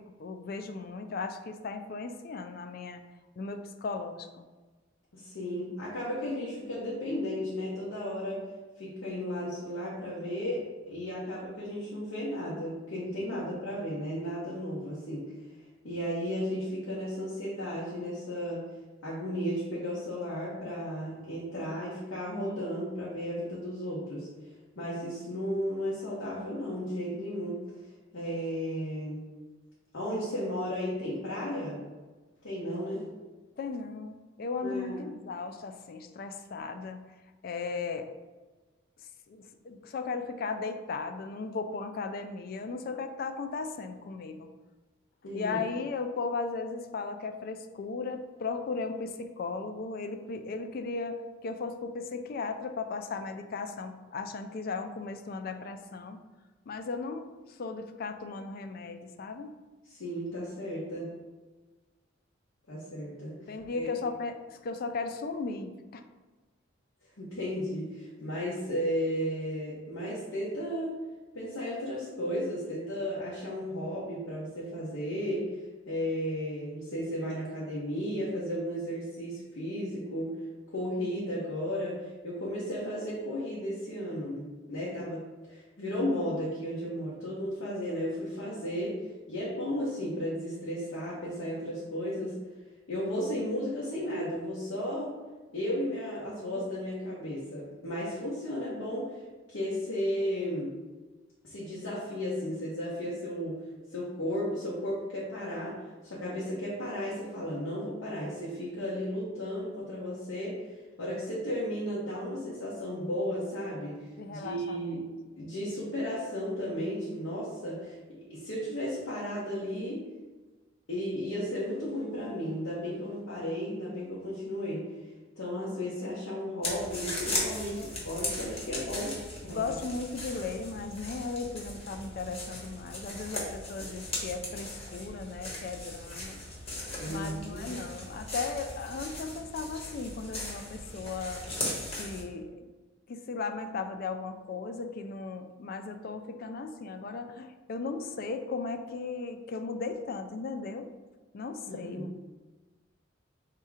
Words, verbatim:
eu vejo muito, eu acho que está influenciando na minha, no meu psicológico. Sim, acaba que a gente fica dependente, né? Toda hora fica indo lá no celular para ver e acaba que a gente não vê nada, porque não tem nada para ver, né? Nada novo, assim. E aí a gente fica nessa ansiedade, nessa agonia de pegar o celular para entrar e ficar rodando para ver a vida dos outros. Mas isso não, não é saudável, não, de jeito nenhum. É... Onde você mora aí tem praia? Tem não, né? Tem não. Eu ando muito É. exausta, assim, estressada. É, s- s- só quero ficar deitada, não vou para uma academia. Eu não sei o que está acontecendo comigo. E Uhum. aí o povo às vezes fala que é frescura. Procurei um psicólogo, ele, pe- ele queria que eu fosse para o psiquiatra para passar medicação, achando que já é um começo de uma depressão. Mas eu não sou de ficar tomando remédio, sabe? Sim, tá certa, tá certa. Tem dia que eu só, pe- que eu só quero sumir. Entendi. Mas, é, mas tenta pensar em outras coisas, tenta achar um hobby para você fazer. É, não sei se você vai na academia, fazer algum exercício físico, corrida agora. Eu comecei a fazer corrida esse ano, né? Tava, virou moda aqui onde eu moro, todo mundo fazendo. Aí eu fui fazer e é bom assim para desestressar, pensar em outras coisas. Eu vou sem música, sem nada, eu vou só eu e minha- as vozes da minha cabeça. Mas funciona, é bom que você se desafia, assim, você desafia seu, seu corpo, seu corpo quer parar, sua cabeça quer parar, e você fala, não vou parar. E você fica ali lutando contra você. A hora que você termina, dá uma sensação boa, sabe? De De, relaxamento. de superação também, de nossa, e se eu tivesse parado ali, i- ia ser muito ruim pra mim. Ainda bem que eu não parei, ainda bem que eu continuei. Então, às vezes, você achar um hobby, principalmente esporte, eu acho que é bom. Gosto muito de ler, mas nem a leitura me está me interessando mais. Às vezes as pessoas dizem que é frescura, né? Que é drama, mas não é não. Até antes eu pensava assim, quando eu era uma pessoa que, que se lamentava de alguma coisa, que não. Mas eu estou ficando assim. Agora eu não sei como é que, que eu mudei tanto, entendeu? Não sei. Uhum.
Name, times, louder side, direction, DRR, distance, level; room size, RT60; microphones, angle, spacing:
voice 1, 0.2-3.0 3.4-4.4 13.3-13.4 33.6-37.0 37.4-38.1 39.3-44.5 45.3-56.2 56.7-59.5 63.5-66.0 114.2-115.1 127.8-127.9 129.5-136.4 137.1-141.4 141.9-142.7 143.1-150.9 151.3-152.1, left 4 dB, 50° left, 7 dB, 0.3 m, -36 dB
voice 2, 5.1-8.4 8.8-15.2 15.8-18.6 19.0-24.3 24.8-27.6 28.1-29.2 29.9-31.8 32.4-33.0 34.6-35.0 45.2-45.6 59.9-61.1 62.7-63.9 67.2-70.9 71.3-75.5 75.9-80.4 80.7-84.4 84.7-85.2 85.5-89.0 89.3-92.3 92.9-95.1 95.5-99.2 99.5-100.7 101.4-103.6 103.9-105.8 106.0-110.6 111.0-115.0 115.4-118.0 118.3-120.0 120.9-124.9 125.4-129.1 129.4-129.7 137.0-137.7 151.7-152.1, equal, 85° left, -7 dB, 1.1 m, -34 dB
sound 1, 126.6-142.2, left 2 dB, 30° left, 1.2 m, -38 dB
3.6 x 2.9 x 4.7 m, 1.2 s
head